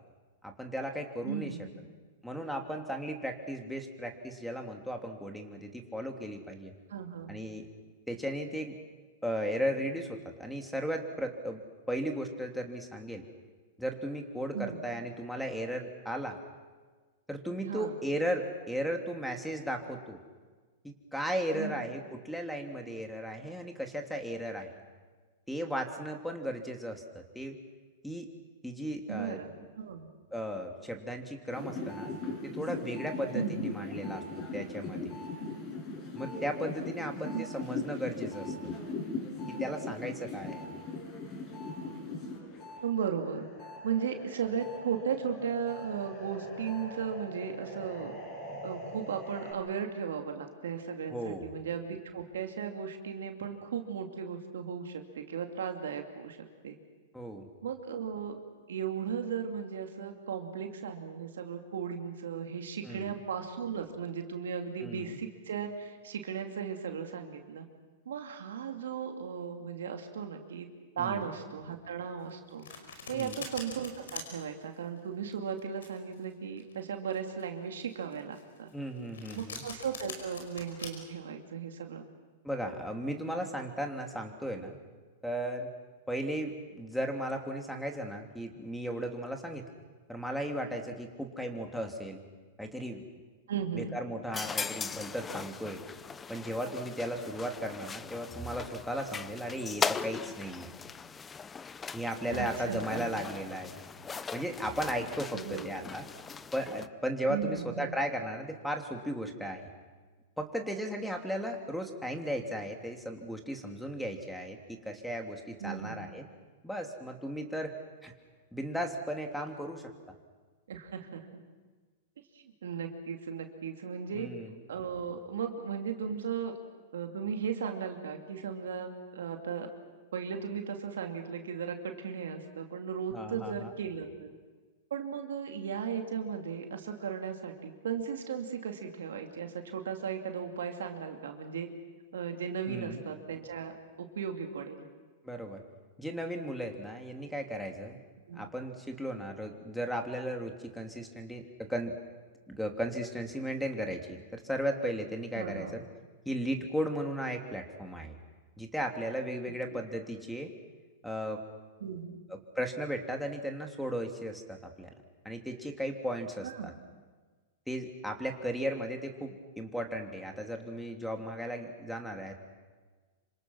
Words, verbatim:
आपण त्याला काही करू नाही हं. शकत. म्हणून आपण चांगली प्रॅक्टिस, बेस्ट प्रॅक्टिस ज्याला म्हणतो आपण कोडिंगमध्ये ती फॉलो केली पाहिजे. हां, हां. आणि त्याच्याने ते अ, एरर रिड्यूस होतात आणि सर्वात प्रथ पहिली गोष्ट जर मी सांगेल, जर तुम्ही कोड हं. करताय आणि तुम्हाला एरर आला, तर तुम्ही तो हां. एरर एरर तो मेसेज दाखवतो, की काय एरर हं. आहे, कुठल्या लाईनमध्ये एरर आहे आणि कशाचा एरर आहे. ते वाचणं पण गरजेचं असतं. ते ती ती जी अ, बरं. हं. अ, शब्दांची क्रम असतं ना, ते थोडा वेगळ्या पद्धतीने मांडलेला असतो त्याच्यामध्ये. मग त्या पद्धतीने आपण ते समजणं गरजेचं असतं, की त्याला सांगायचं काय आहे? बरोबर. म्हणजे सगळ्यात छोट्या-छोट्या अ, गोष्टींचं म्हणजे असं अ, खूप आपण अवेअर ठेवावं लागतं ह्या सगळ्यांसाठी. हो. म्हणजे अगदी छोट्याशा गोष्टीने पण खूप मोठी गोष्ट होऊ शकते किंवा त्रासदायक होऊ शकते. हो. मग अ, एवढं जर म्हणजे असं कॉम्प्लेक्स आहे हे सगळं कोडिंगचं, हे हं. शिकण्यापासूनच म्हणजे तुम्ही अगदी हं. बेसिकच्या शिकण्याचं हे सगळं सांगितलं. मग हा जो अ, म्हणजे असतो ना, की ताण हं. असतो, हा तणाव असतो. मग याचा हं. समतोल कसा ठेवायचा? कारण तुम्ही सुरुवातीला सांगितलं, की तशा बऱ्याच लँग्वेज शिकाव्या लागतात. हं, हं, हं, मग हं. कसं त्याचं मेंटेन ठेवायचं हे सगळं? बघा अ, मी तुम्हाला सांगताना सांगतोय ना, तर पहिले जर मला कोणी सांगायचं ना, की मी एवढं तुम्हाला सांगितलं, तर मलाही वाटायचं, की खूप काही मोठं असेल, काहीतरी हं, हं. बेकार मोठा हा काहीतरी भलतंच सांगतोय. पण जेव्हा तुम्ही त्याला सुरुवात करणार ना, तेव्हा तुम्हाला स्वतःला समजेल, "अरे, हे तर काहीच नाहीये." हे आपल्याला आता अच्छा. जमायला लागलेलं आहे. म्हणजे आपण ऐकतो फक्त ते आता. पण पण जेव्हा तुम्ही हं, स्वतः हं. ट्राय करणार ना, ते फार सोपी गोष्ट आहे. फक्त त्याच्यासाठी आपल्याला रोज टाईम द्यायचा आहे. ते सम गोष्टी समजून घ्यायच्या आहेत, की कशा या गोष्टी हं, चालणार हं. आहेत. बस मग तुम्ही तर बिनधास्तपणे काम करू शकता. नक्कीच, नक्कीच. म्हणजे हं. अ, मग म्हणजे तुमचं अ, तुम्ही हे सांगाल का, की समजा अ, आता पहिलं तुम्ही तसं सांगितलं, की जरा कठीण हे असतं, पण हां, रोजचं हां, जर हां. केलं तर. पण मग अ, या याच्यामध्ये असं करण्यासाठी कन्सिस्टन्सी कशी ठेवायची? असा छोटासा एखादा उपाय सांगाल का? म्हणजे अ, जे नवीन हं. असतात त्यांच्या उपयोगी पडेल? बरोबर. जे नवीन मुलं आहेत ना, यांनी काय करायचं, हं. आपण शिकलो ना, रोज जर आपल्याला रोजची कन्सिस्टंटी कन क कन्सिस्टन्सी मेंटेन करायची आहे, तर सर्वात पहिले त्यांनी काय हां, करायचं, हां. की LeetCode म्हणून हा एक प्लॅटफॉर्म आहे. जिथे आपल्याला वेगवेगळ्या अच्छा. पद्धतीचे अ, हं, हं. अ, प्रश्न भेटतात आणि त्यांना सोडवायचे असतात आपल्याला आणि त्याचे काही पॉइंट्स असतात. हां. ते आपल्या करिअरमध्ये ते खूप इम्पोर्टंट आहे. आता जर तुम्ही जॉब मागायला जाणार आहेत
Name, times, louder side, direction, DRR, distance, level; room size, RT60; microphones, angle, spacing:
voice 1, 0.4-1.6 2.2-6.7 7.3-7.7 8.1-8.8 9.2-13.2 13.8-16.4 17.3-20.2 20.8-24.7 25.5-27.6 28.0-28.3 28.6-29.4 30.3-32.1 32.4-34.2 34.5-35.1 36.1-38.5 39.5-40.7 51.1-51.5 57.1-57.5 62.8-63.1 64.8-65.2 71.0-71.3 73.1-73.4 78.7-79.6 82.4-84.8 85.2-85.7 86.1-89.6 90.1-92.2 92.6-93.0 93.7-95.8 96.3-100.7 101.9-103.8 104.3-106.1 106.5-109.7 110.4-116.2 116.6-117.8 118.0-118.1 118.5-119.9 124.1-124.5 133.1-133.7 142.7-143.0 145.2-145.6 146.0-148.0 148.3-152.0 152.5-155.8 156.2-158.2 158.6-160.5 161.0-161.4 162.3-164.9 165.2-166.7 167.7-172.3, equal, ahead, 4 dB, 3.1 m, -36 dB
voice 2, 1.2-1.9 6.9-7.4 14.5-14.8 17.7-18.0 21.5-21.8 29.1-29.5 29.8-30.1 33.3-33.7 37.3-37.4 42.8-43.5 43.8-48.2 48.6-56.4 56.6-56.8 57.6-58.4 58.7-67.7 68.1-70.7 71.0-72.7 73.1-78.7 79.3-82.1 93.5-93.9 102.3-103.2 105.3-105.7 107.3-107.9 115.6-116.1 120.7-121.4 122.3-124.3 124.7-126.6 126.9-129.7 130.1-134.3 134.9-141.7 142.1-144.9 148.3-148.5 155.3-155.7 159.7-159.8 161.8-162.2 166.4-166.7, right 7 dB, 75° right, 4 dB, 2.6 m, -36 dB
sound 1, 31.5-42.8 43.2-49.5, left 2 dB, 35° left, 8.0 m, -40 dB
Domestic sounds home sounds, 72.2-80.9, left 5 dB, 80° left, 5.2 m, -45 dB
sound 2, 94.3-106.9, left 6 dB, 20° left, 0.7 m, -39 dB
27.0 x 25.5 x 6.3 m, 1.4 s
hypercardioid pair, 110°, 0 cm